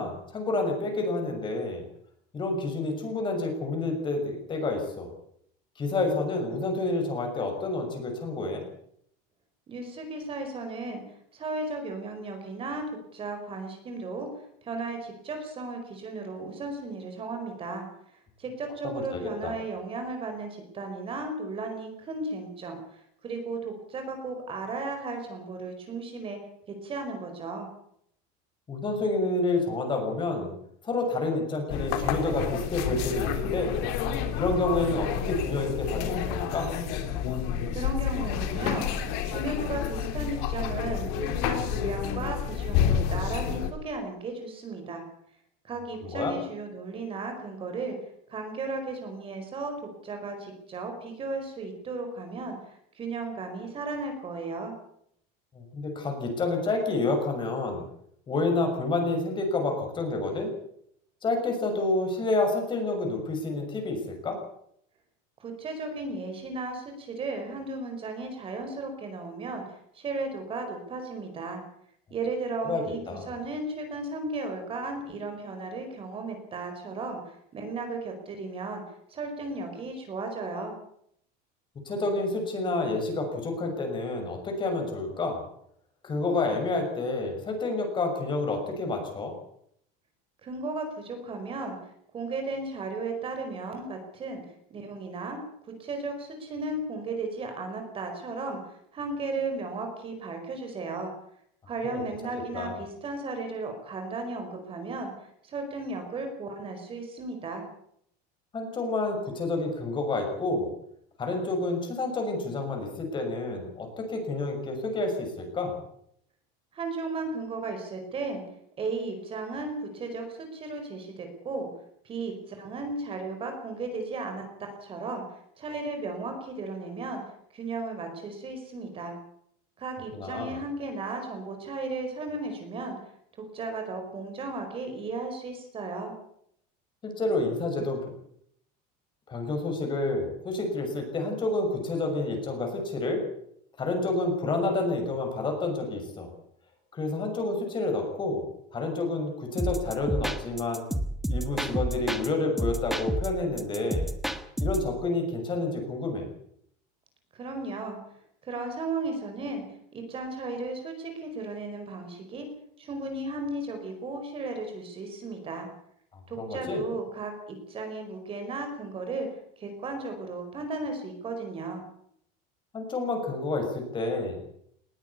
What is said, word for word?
창고를 안에 빼기도 하는데 이런 기준이 충분한지 고민될 때, 때가 있어. 기사에서는 우선순위를 정할 때 어떤 원칙을 참고해? 뉴스 기사에서는 사회적 영향력이나 독자 관심도, 변화의 직접성을 기준으로 우선순위를 정합니다. 한번 직접적으로 봐야겠다. 변화에 영향을 받는 집단이나 논란이 큰 쟁점, 그리고 독자가 꼭 알아야 할 정보를 중심에 배치하는 거죠. 우선순위를 정하다 보면 서로 다른 입장끼리 중요도가 비슷해 보일 때도 있는데 이런 경우에는 어떻게 균형 있게 받는 겁니까? 그런 경우에는요, 주민과 비슷한 입장은 우선 분량과 기준으로 나란히 소개하는 게 좋습니다. 각 그런 입장의 거야? 주요 논리나 근거를 간결하게 정리해서 독자가 직접 비교할 수 있도록 하면 균형감이 살아날 거예요. 어, 근데 각 입장을 짧게 요약하면 오해나 불만이 생길까 봐 걱정되거든? 짧게 써도 신뢰와 설득력을 높일 수 있는 팁이 있을까? 구체적인 예시나 수치를 한두 문장에 자연스럽게 넣으면 신뢰도가 높아집니다. 예를 들어, 이 해봐야겠다. 부서는 최근 삼 개월간 이런 변화를 경험했다처럼 맥락을 곁들이면 설득력이 좋아져요. 구체적인 수치나 예시가 부족할 때는 어떻게 하면 좋을까? 근거가 애매할 때 설득력과 균형을 어떻게 맞춰? 근거가 부족하면 공개된 자료에 따르면 같은 내용이나 구체적 수치는 공개되지 않았다처럼 한계를 명확히 밝혀주세요. 그런 관련 거 맥락이나 괜찮겠다. 비슷한 사례를 간단히 언급하면 설득력을 보완할 수 있습니다. 한쪽만 구체적인 근거가 있고 다른 쪽은 추상적인 주장만 있을 때는 어떻게 균형 있게 소개할 수 있을까? 한쪽만 근거가 있을 땐 A 입장은 구체적 수치로 제시됐고 B 입장은 자료가 공개되지 않았다처럼 차이를 명확히 드러내면 균형을 맞출 수 있습니다. 각 입장의 그렇구나. 한계나 정보 차이를 설명해주면 독자가 더 공정하게 이해할 수 있어요. 실제로 인사제도 변경 소식을 소식지를 쓸 때 한쪽은 구체적인 일정과 수치를, 다른 쪽은 불안하다는 의도만 받았던 적이 있어. 그래서 한쪽은 수치를 넣고 다른 쪽은 구체적 자료는 없지만 일부 직원들이 우려를 보였다고 표현했는데 이런 접근이 괜찮은지 궁금해. 그럼요. 그런 상황에서는 입장 차이를 솔직히 드러내는 방식이 충분히 합리적이고 신뢰를 줄 수 있습니다. 아, 그런 거지? 독자도 각 입장의 무게나 근거를 객관적으로 판단할 수 있거든요. 한쪽만 근거가 있을 때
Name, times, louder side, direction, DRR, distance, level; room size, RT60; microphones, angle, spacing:
voice 1, 0.0-1.8 2.3-5.1 5.8-8.6 18.8-19.5 28.7-30.5 30.8-33.8 34.3-36.7 46.0-46.4 55.5-57.8 58.3-60.5 61.2-64.4 72.6-73.3 81.8-85.4 86.0-89.3 101.8-102.0 102.5-102.8 108.5-110.7 111.2-115.8 130.1-130.6 137.0-138.0 139.3-143.2 143.8-146.3 146.9-150.9 151.3-154.1 154.6-156.3 166.1-166.8 172.7-174.4, left 2 dB, 25° left, 4 dB, 6.3 m, -29 dB
voice 2, 9.7-11.0 11.3-17.9 18.4-26.4 26.7-27.7 37.7-38.9 39.2-45.0 45.6-48.0 48.3-49.8 50.0-54.7 65.4-71.6 72.1-78.8 79.1-80.7 90.4-91.8 92.1-94.4 94.7-95.4 95.8-101.1 101.7-107.6 116.7-118.4 118.8-121.7 122.0-127.2 127.5-129.1 129.8-133.0 133.5-136.2 157.3-158.0 158.4-159.6 159.9-162.5 162.8-165.7 166.3-169.3 169.6-171.9, right 3 dB, 25° right, 5 dB, 4.9 m, -35 dB
sound 1, 31.7-43.7, left 8 dB, 70° left, 3.6 m, -29 dB
sound 2, 149.6-152.3 152.6-154.9, right 1 dB, ahead, 1.5 m, -30 dB
20.0 x 17.0 x 8.4 m, 0.70 s
cardioid pair, 160°, 20 cm